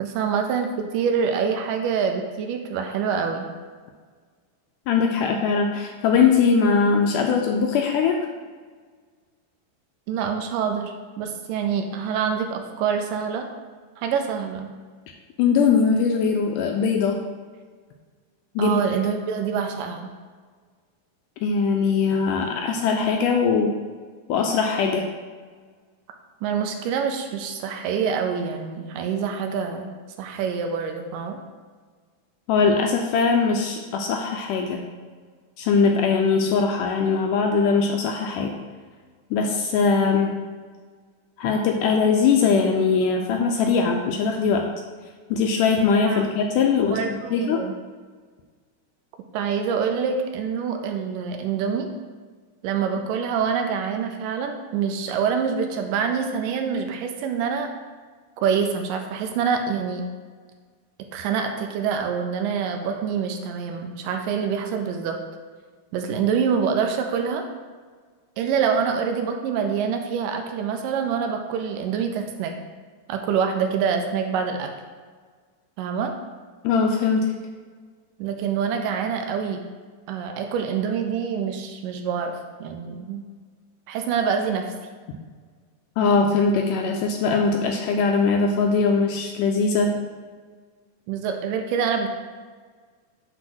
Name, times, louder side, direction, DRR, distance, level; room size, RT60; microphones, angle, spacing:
voice 1, 0.0-3.5 10.1-13.5 14.0-14.7 18.6-20.1 26.4-29.9 30.2-31.4 46.1-46.2 46.9-47.8 49.3-51.9 52.6-57.7 58.4-60.0 61.1-65.2 65.9-67.4 68.4-72.5 73.1-74.7 75.8-76.1 78.2-79.6 80.1-83.2 83.9-84.7 91.1-92.1, right 6 dB, 80° right, 5 dB, 2.1 m, -26 dB
voice 2, 4.9-8.2 15.4-17.2 18.6-18.8 21.4-23.7 24.3-25.1 32.5-34.8 35.6-38.6 39.3-40.4 41.4-44.7 45.3-47.0 47.3-47.6 76.6-77.3 86.0-90.0, left 5 dB, 80° left, 2 dB, 1.9 m, -21 dB
7.7 x 3.4 x 6.1 m, 1.5 s
omnidirectional pair, 4.1 m